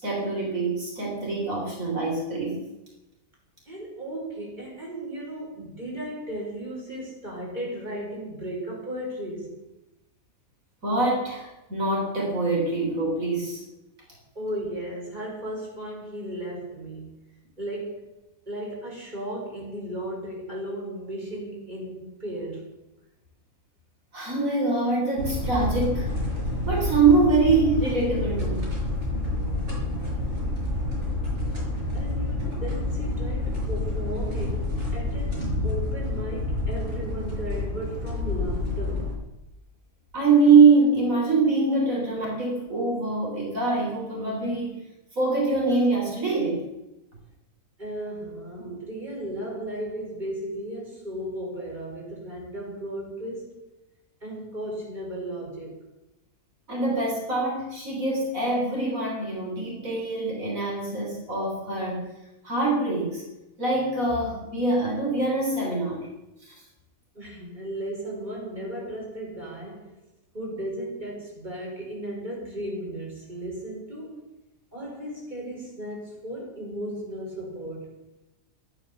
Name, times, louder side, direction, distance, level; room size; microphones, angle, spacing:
voice 1, 0.0-2.6 10.8-13.6 24.1-26.1 26.7-28.7 40.1-44.8 45.1-46.6 48.6-48.8 56.7-62.1 62.4-63.2 63.6-66.1 66.4-66.5, right 3 dB, 70° right, 4.3 m, -24 dB
voice 2, 3.7-9.7 14.4-17.1 17.6-18.1 18.5-22.7 31.9-39.1 47.8-53.6 54.2-55.8 67.1-69.9 70.3-74.3 74.7-78.0, right 1 dB, 35° right, 5.7 m, -35 dB
sound 1, 25.2-39.1, left 2 dB, 55° right, 5.9 m, -28 dB
13.5 x 12.0 x 7.1 m
omnidirectional pair, 1.5 m